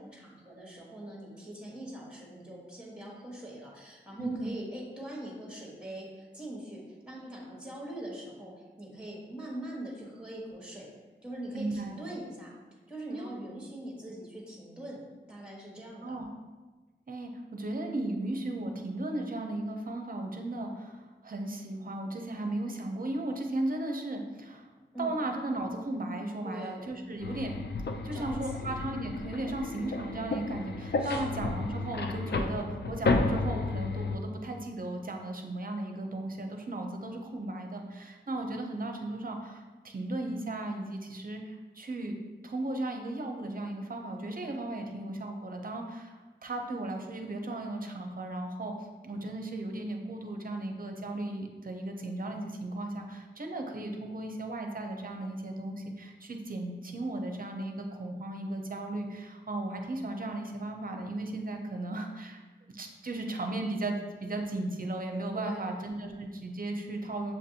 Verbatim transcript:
场合的时候呢，你提前一小时你就先不要喝水了，然后可以哎端一个水杯进去。当你感到焦虑的时候，你可以慢慢的去喝一口水，就是你可以停明白。顿一下，就是你要嗯，允许你自己去停顿，大概是这样的。哦。哎，我觉得你允许我停顿的这样的一个方法，我真的很喜欢。我之前还没有想过，因为我之前真的是到那真的脑子空白，说白了就对，是有点，就像说的夸张一点，可能有点像刑场这样的一个感觉。到那讲完之后，我就觉得我讲完之后，我可能都我都不太记得我讲了什么样的一个东西了，都是脑子都是空白的。那我觉得很大程度上停顿一下，以及其实去通过这样一个药物的这样一个方法，我觉得这个方法也挺有效果的。当它对我来说一个比较重要的一个场合，然后我真的是有一点点过度这样的一个焦虑的一个紧张的一些情况下，真的可以通过一些外在的这样的一些东西去减轻我的这样的一个恐慌、一个焦虑。哦，我还挺喜欢这样的一些方法的，因为现在可能就是场面比较比较紧急了，我也没有办法真的对。是直接去套用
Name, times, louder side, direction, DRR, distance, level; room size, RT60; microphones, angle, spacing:
voice 1, 0.0-10.9 11.2-12.5 12.9-15.0 15.3-16.2 24.9-25.2 26.4-26.8 28.1-28.8 31.0-31.4 65.3-65.7, right 1 dB, 5° right, -3 dB, 1.3 m, -43 dB
voice 2, 4.1-4.5 11.5-11.9 13.1-13.4 16.0-16.3 17.1-24.7 25.0-27.6 28.0-42.1 42.4-48.7 49.0-62.4 62.7-67.3, right 2 dB, 50° right, 3 dB, 0.6 m, -36 dB
sound 1, 27.2-34.2, left 3 dB, 60° left, 0.4 m, -32 dB
6.8 x 2.6 x 2.8 m, 1.3 s
wide cardioid pair, 60°, 19 cm